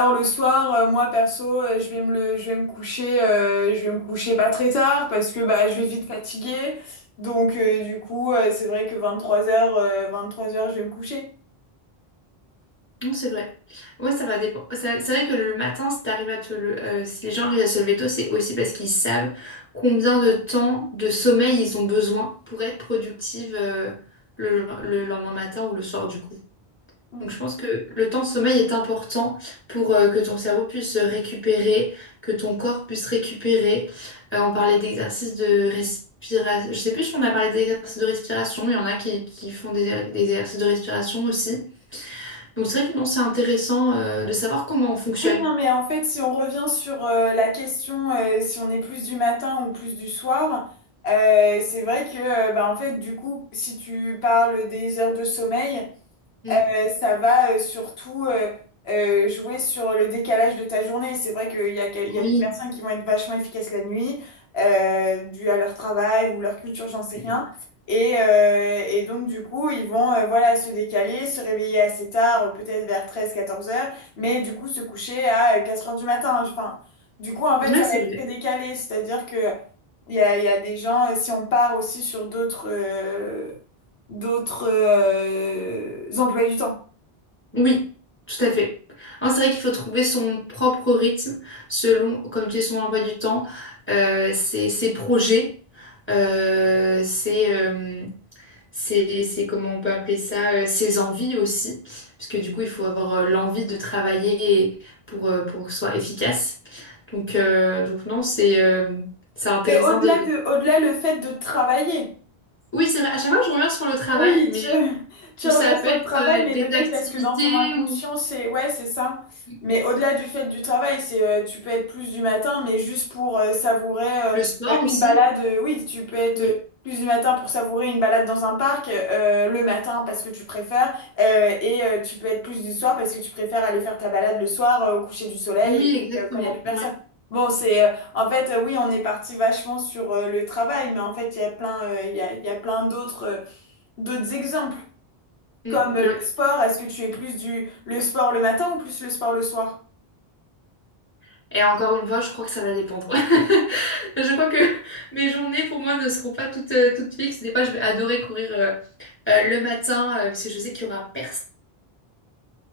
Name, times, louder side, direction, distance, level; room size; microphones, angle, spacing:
voice 1, 0.0-11.3 27.1-27.3 45.2-50.7 51.0-55.9 56.5-58.6 58.9-62.3 62.6-67.5 67.9-76.8 77.2-79.6 80.1-83.5 84.1-86.8 109.7-112.1 114.1-119.3 119.6-124.4 124.7-126.5 126.9-135.8 136.1-136.9 137.3-143.5 144.0-144.9 145.7-149.8, left 1 dB, 85° left, 1.1 m, -23 dB
voice 2, 13.0-24.0 24.4-26.4 27.2-36.0 36.2-45.5 56.4-56.6 62.1-62.5 67.1-67.4 77.6-78.2 87.5-87.9 88.3-98.1 98.8-102.0 102.3-109.1 109.4-110.2 112.7-114.7 115.4-118.0 119.5-119.6 124.3-125.1 126.3-126.5 135.6-136.9 145.6-146.2 151.5-161.4, left 2 dB, 10° left, 1.1 m, -23 dB
2.7 x 2.4 x 3.1 m
omnidirectional pair, 1.0 m